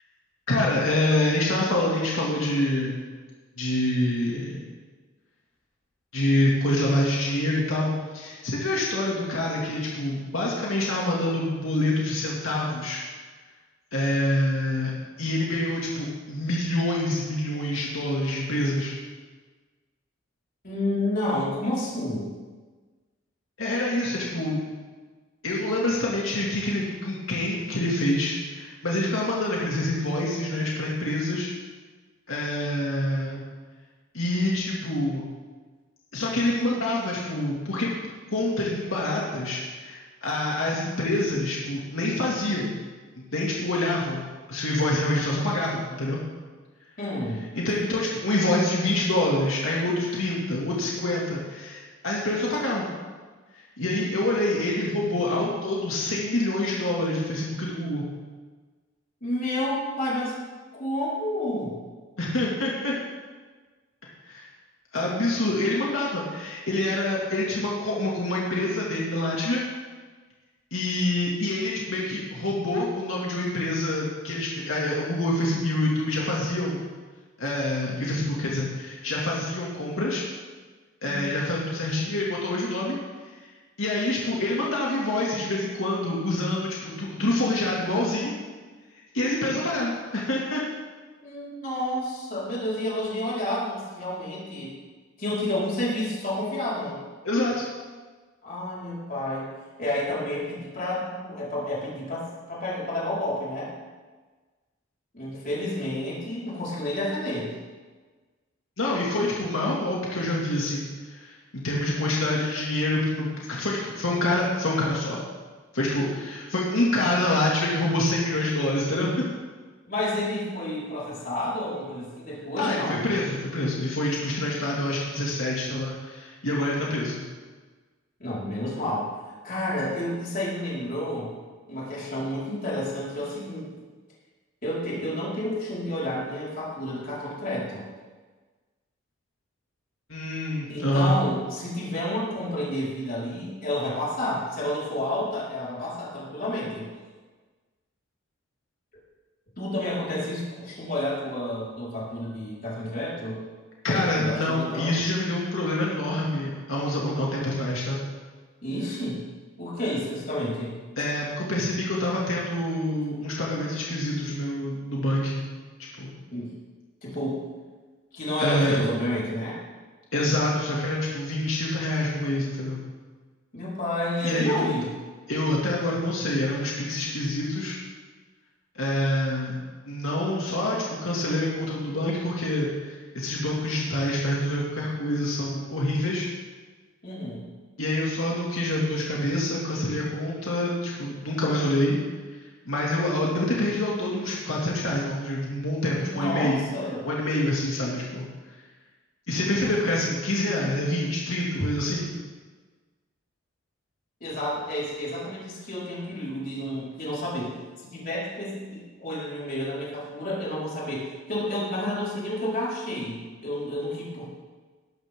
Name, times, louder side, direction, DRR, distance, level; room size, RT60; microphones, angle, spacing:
voice 1, 0.5-3.0 3.6-4.6 6.1-13.0 13.9-14.9 15.2-18.9 23.6-24.6 25.4-31.5 32.3-33.4 34.1-35.3 36.1-37.9 38.3-42.7 43.3-44.2 44.5-46.2 47.6-52.9 53.8-58.1 62.2-62.9 64.3-64.5 64.9-69.6 70.7-76.8 77.4-80.2 81.0-83.0 83.8-88.3 89.1-90.6 97.2-97.7 108.8-115.2 115.7-119.3 122.6-127.2 140.1-141.1 153.8-158.0 161.0-165.5 166.0-166.1 168.4-168.8 170.1-172.8 174.2-174.7 175.3-177.8 178.7-179.5 179.9-186.3 187.8-192.0 192.7-196.6 197.0-198.3 199.3-202.0, left 1 dB, 85° left, -4 dB, 2.4 m, -26 dB
voice 2, 20.6-22.4 47.0-47.4 59.2-60.4 60.7-61.8 81.0-81.2 91.2-94.8 95.2-97.0 98.4-99.5 99.8-103.7 105.1-107.6 119.9-123.0 128.2-129.1 129.4-131.4 131.7-133.7 134.6-137.8 140.7-146.9 149.6-153.4 153.9-155.0 158.6-159.2 159.6-160.8 166.3-166.5 167.0-167.4 168.1-169.6 173.5-174.9 187.0-187.5 196.0-197.0 204.2-207.6 207.9-214.3, left 1 dB, 45° left, -7 dB, 4.9 m, -30 dB
19.0 x 12.5 x 3.8 m, 1.4 s
head